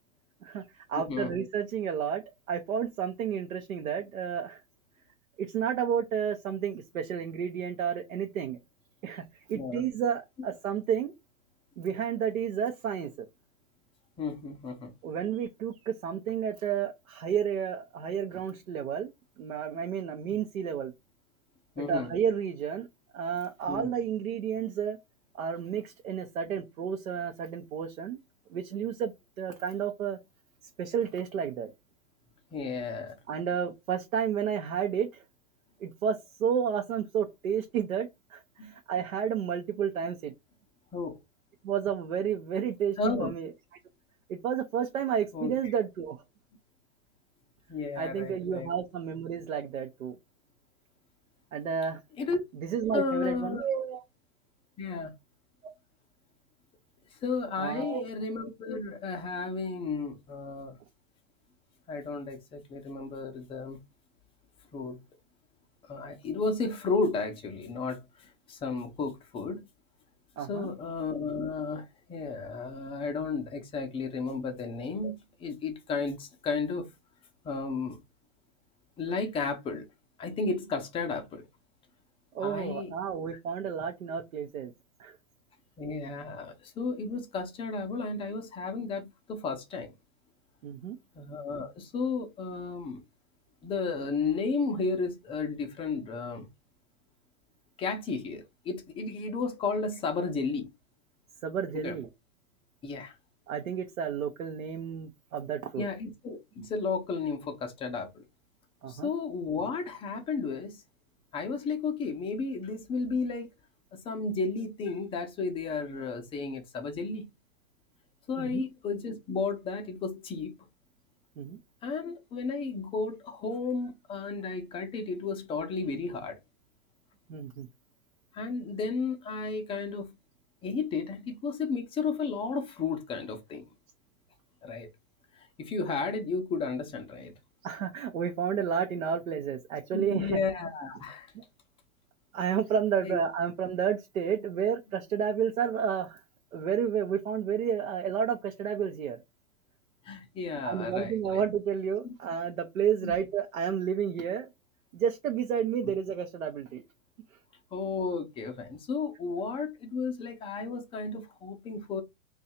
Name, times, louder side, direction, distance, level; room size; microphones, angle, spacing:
voice 1, 0.4-2.2 2.5-4.6 5.4-8.6 9.0-11.1 11.8-13.3 15.0-19.1 19.4-20.9 21.8-22.9 23.1-25.0 25.3-28.2 28.5-29.1 29.4-30.2 30.8-31.7 33.3-35.2 35.8-40.3 41.6-43.5 44.3-46.2 48.0-50.1 51.5-52.0 52.5-54.0 57.6-58.0 70.4-70.7 82.3-84.7 85.0-85.2 90.6-91.0 101.4-102.1 103.5-105.9 108.8-109.1 118.4-118.6 121.4-121.6 127.3-127.7 137.6-140.4 141.3-141.4 142.3-146.2 146.5-149.2 150.6-154.5 154.9-156.8, right 8 dB, 85° right, 0.7 m, -31 dB
voice 2, 1.0-1.4 9.5-9.8 14.2-14.9 21.8-22.1 23.7-23.9 32.5-33.1 38.6-38.8 40.9-41.2 43.0-43.3 45.3-45.5 47.7-48.7 52.2-52.4 52.9-53.6 54.8-55.1 57.2-60.8 61.9-63.8 64.7-65.0 65.8-69.7 70.5-76.9 77.4-78.0 79.0-79.8 80.2-81.4 82.4-82.9 83.7-83.8 85.8-89.9 91.1-93.0 93.6-96.5 97.8-100.7 101.8-102.0 102.8-103.2 105.8-108.2 108.9-110.8 111.3-113.5 113.9-117.3 118.3-120.5 121.8-126.4 128.3-130.1 130.6-133.6 134.6-134.9 135.6-137.3 139.9-141.3 143.0-143.2 150.0-151.4 152.0-152.1 153.0-153.2 157.7-162.0, left 4 dB, 15° left, 0.5 m, -33 dB
2.6 x 2.3 x 4.1 m
hypercardioid pair, 125°, 40 cm